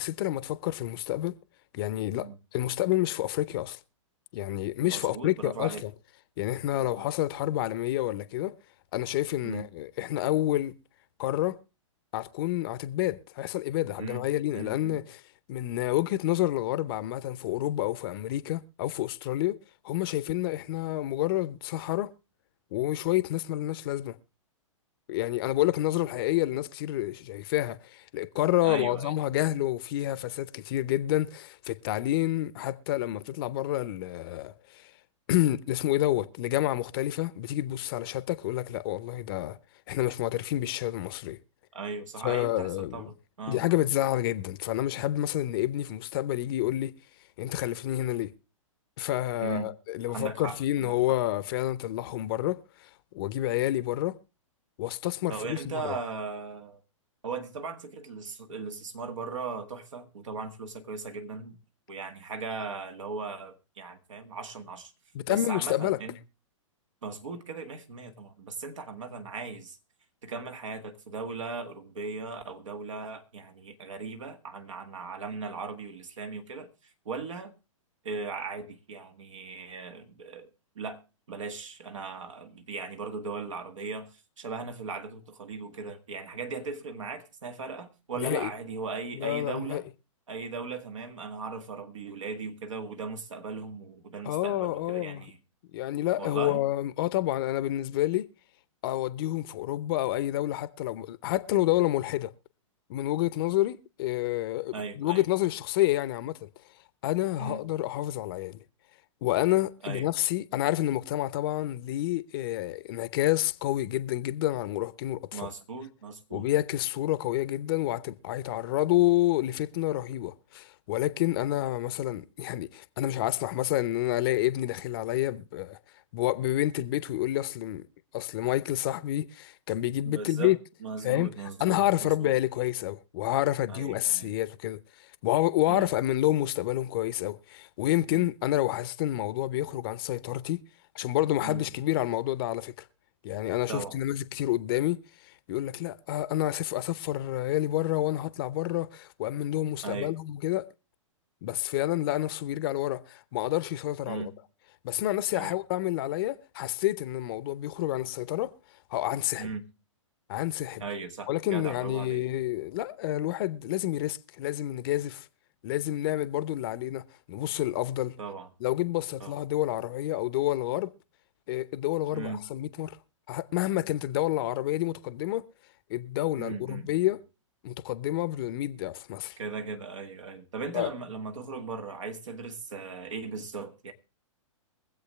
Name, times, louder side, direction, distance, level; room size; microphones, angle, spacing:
voice 1, 0.0-1.4 1.7-3.8 4.3-5.9 6.4-8.6 8.9-10.7 11.2-11.6 12.1-15.2 15.5-19.6 19.8-22.1 22.7-24.2 25.1-34.9 35.3-39.6 39.9-41.4 42.2-43.1 43.5-46.9 47.4-48.3 49.0-54.2 54.8-55.9 65.1-66.0 88.1-88.5 89.2-89.8 94.2-95.2 95.7-98.3 98.8-102.3 102.9-106.5 107.0-108.6 109.2-115.5 116.3-125.8 126.1-127.9 128.1-130.6 131.0-131.3 131.6-134.8 135.2-140.6 140.9-142.9 143.2-145.0 145.5-150.7 151.4-154.3 154.8-158.5 158.9-159.5 160.3-160.8 161.3-165.2 165.6-168.2 168.6-170.9 171.5-173.0 173.3-175.5 175.9-177.2 177.6-179.4 180.7-180.9, left 14 dB, 45° left, 0.7 m, -29 dB
voice 2, 4.8-5.8 6.7-7.1 9.4-9.7 14.0-14.2 14.5-15.0 28.6-29.1 41.7-43.8 49.4-49.7 50.1-50.9 55.3-56.8 57.2-61.6 61.9-64.9 65.3-66.2 67.0-69.8 70.2-77.5 78.0-80.5 80.8-81.0 81.3-89.8 90.3-95.4 96.2-96.6 104.7-105.2 107.4-107.6 109.8-110.1 115.3-116.5 130.1-130.5 130.8-132.3 133.7-134.3 135.7-135.9 138.1-138.3 141.4-141.6 143.7-144.0 149.8-150.1 154.1-154.3 155.3-155.6 159.4-159.6 160.8-162.2 168.2-168.5 169.2-169.4 172.1-172.4 176.4-177.0 179.4-183.9, right 4 dB, 70° right, 1.8 m, -38 dB
23.5 x 7.9 x 3.2 m
figure-of-eight pair, 115°, 17 cm